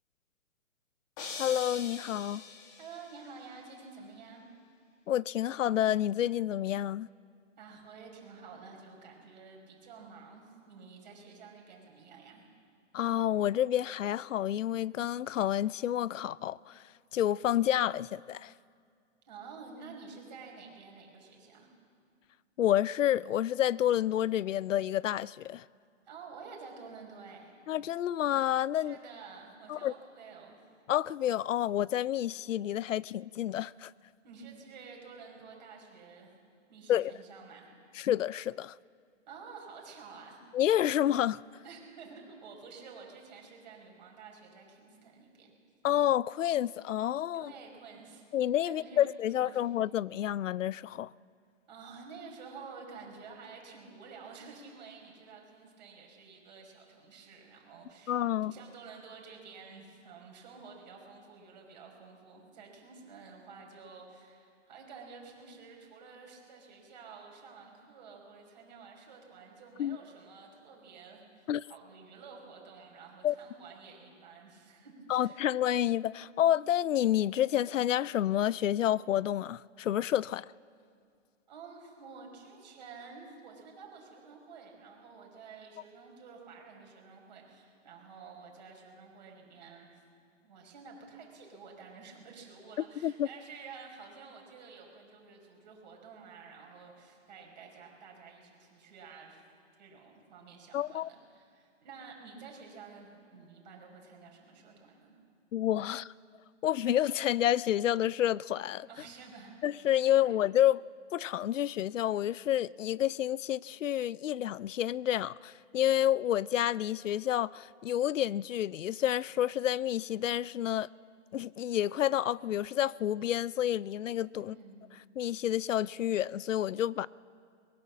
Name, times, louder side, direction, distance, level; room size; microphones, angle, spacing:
left crash, 1.2-3.3, left 4 dB, 15° left, 1.4 m, -43 dB
voice 1, 1.4-2.4 5.1-7.1 12.9-16.8 17.1-18.5 22.6-25.6 27.7-28.9 29.7-29.9 30.9-33.9 36.9-37.1 38.0-38.7 40.5-41.4 45.8-47.5 48.3-51.1 58.1-58.5 69.8-70.0 71.5-71.6 73.2-73.3 75.1-80.5 93.0-93.3 100.7-101.1 105.5-106.1 106.6-108.9 109.6-110.8 111.1-120.9 121.3-124.5 125.2-127.1, left 11 dB, 80° left, 0.6 m, -29 dB
voice 2, 2.8-4.4 7.6-12.4 19.3-21.7 26.1-27.5 28.7-30.6 34.2-36.3 36.7-37.7 39.3-40.4 41.6-45.5 47.3-48.2 48.6-49.7 51.7-75.5 81.5-90.0 90.4-99.4 99.8-105.2 108.9-109.5 110.3-110.4 124.4-124.9, right 5 dB, 35° right, 5.7 m, -50 dB
23.0 x 21.5 x 7.5 m
hypercardioid pair, 175°, 37 cm